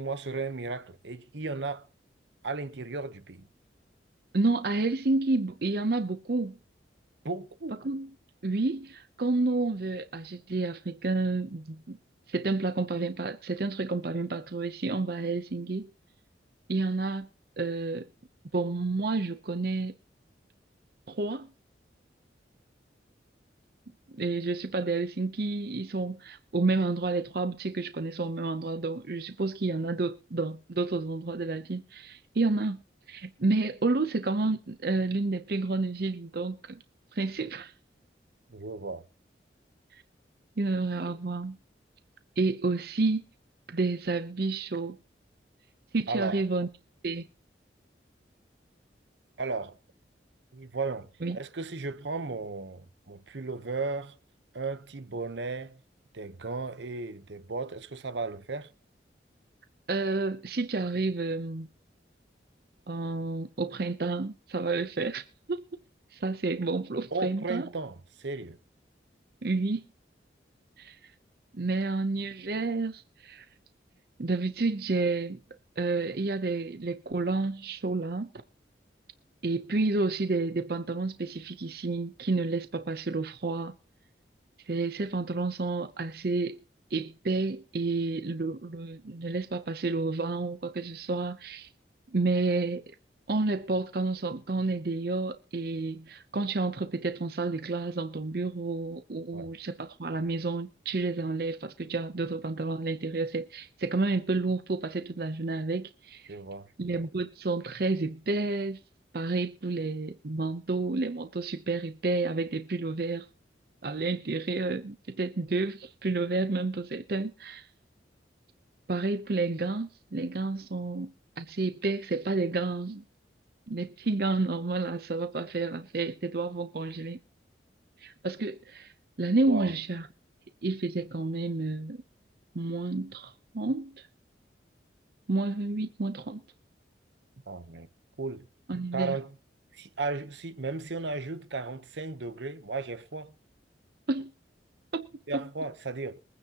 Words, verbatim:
moi, serait un miracle. Et il y en a à l'intérieur du pays. Non, à Helsinki, il y en a beaucoup. Beaucoup. Par contre, oui, quand nous, on veut acheter africain, c'est un plat qu'on parvient pas, c'est un truc qu'on parvient pas à trouver. Si on va à Helsinki, il y en a, euh, bon, moi, je connais trois. Et je suis pas de Helsinki, ils sont au même endroit, les trois boutiques que je connais sont au même endroit, donc je suppose qu'il y en a d'autres dans d'autres endroits de la ville. Il y en a. Mais Oulu, c'est quand même euh, l'une des plus grandes villes, donc, principe, Je vois. il devrait avoir. Et aussi des habits chauds. Si tu Alors, arrives en été, alors, voyons. oui. Est-ce que si je prends mon, mon pullover, un petit bonnet, des gants et des bottes, est-ce que ça va le faire? Euh, si tu arrives euh, en- au printemps, ça va le faire. Ça, c'est bon pour le Au printemps. printemps, sérieux. Oui. Mais en hiver, d'habitude, j'ai, euh, il y a des, les collants chauds là. Et puis, ils ont aussi des, des pantalons spécifiques ici qui ne laissent pas passer le froid. Ces, ces pantalons sont assez épais et le, le- ne laissent pas passer le vent ou quoi que ce soit. Mais on les porte quand on, sort- quand on est dehors et quand tu entres peut-être en salle de classe, dans ton bureau Ouais. ou je sais pas trop à la maison, tu les enlèves parce que tu as d'autres pantalons à l'intérieur. C'est, c'est quand même un peu lourd pour passer toute la journée avec. Je vois. Les bottes sont très épaisses. Pareil pour les manteaux, les manteaux super épais avec des pullovers à l'intérieur, peut-être deux pullovers même pour certains. Pareil pour les gants. Les gants sont assez épais. C'est pas des gants, des petits gants normaux là, ça va pas faire l'affaire. Tes doigts vont congeler. Parce que l'année où moi je Wow. suis arrivée, il faisait quand même euh, moins trente, moins vingt-huit, moins trente Ah, mais cool. en hiver. quarante, si, aj- si- même si on ajoute quarante-cinq degrés, moi j'ai froid. Il y a froid, c'est-à-dire,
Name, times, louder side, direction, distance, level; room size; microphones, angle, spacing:
voice 1, 0.0-1.9 2.4-3.5 7.2-7.8 38.5-39.0 46.1-46.4 49.4-49.7 50.5-54.2 54.5-55.8 56.1-58.7 67.1-68.6 99.3-99.5 106.3-106.7 129.5-129.7 137.5-137.9 138.2-138.5 138.9-139.3 139.7-143.3 145.3-146.2, right 3 dB, 80° right, 0.9 m, -35 dB
voice 2, 4.3-6.6 7.8-8.1 8.4-12.0 12.3-15.9 16.7-17.3 17.6-18.1 18.5-20.0 21.1-21.5 24.1-32.8 33.1-36.8 37.1-37.7 39.9-40.0 40.6-41.6 42.4-43.2 43.7-45.0 45.9-46.7 47.0-47.2 51.2-51.4 59.9-61.7 62.9-65.6 66.1-67.7 69.4-69.8 70.8-71.1 71.5-73.5 74.2-75.4 75.8-78.3 79.4-83.8 84.7-86.6 86.9-91.7 92.1-92.8 93.3-106.4 106.8-108.8 109.1-113.3 113.8-117.7 118.9-123.0 123.7-127.2 128.0-128.9 129.2-130.1 130.6-132.0 132.5-134.1 135.3-136.4 138.7-139.2 144.1-144.3 144.9-145.1 145.3-145.4, right 3 dB, 55° right, 0.7 m, -30 dB
22.5 x 9.5 x 2.9 m
head